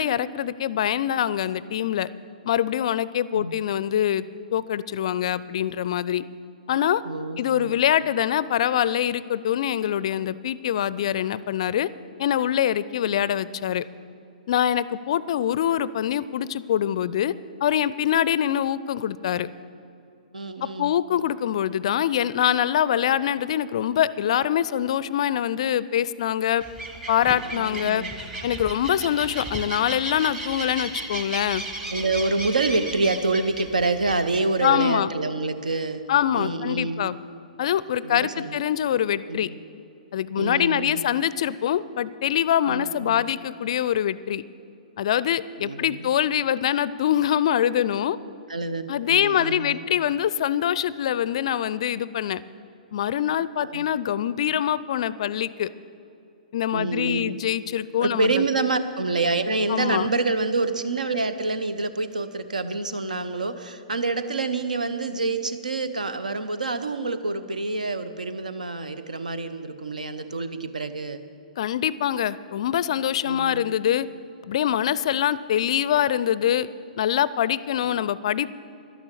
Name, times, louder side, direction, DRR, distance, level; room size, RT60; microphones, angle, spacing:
voice 1, 0.0-2.1 2.4-4.2 4.5-6.2 6.7-7.0 7.4-11.9 12.2-13.8 14.5-17.3 17.6-19.5 20.6-26.6 27.1-28.0 28.4-31.6 34.6-35.1 36.1-37.1 37.6-39.5 40.1-44.4 45.0-48.2 48.9-52.4 52.9-55.7 56.5-58.4 59.7-60.1 71.6-74.1 74.4-76.7 77.0-78.5, left 10 dB, 50° left, 18 dB, 0.4 m, -24 dB
voice 2, 7.1-7.7 20.3-20.9 27.5-28.1 31.9-36.0 36.3-37.1 38.0-38.5 39.3-39.5 40.4-41.1 42.7-43.2 45.6-46.1 48.5-48.8 49.1-49.8 53.6-53.9 56.7-57.3 58.0-71.2 73.2-73.7 77.8-78.0, right 3 dB, 75° right, 11 dB, 0.8 m, -27 dB
sound 1, 26.6-34.7, right 2 dB, 20° right, 1.3 m, -35 dB
12.0 x 10.5 x 7.3 m, 2.6 s
figure-of-eight pair, 115°, 4 cm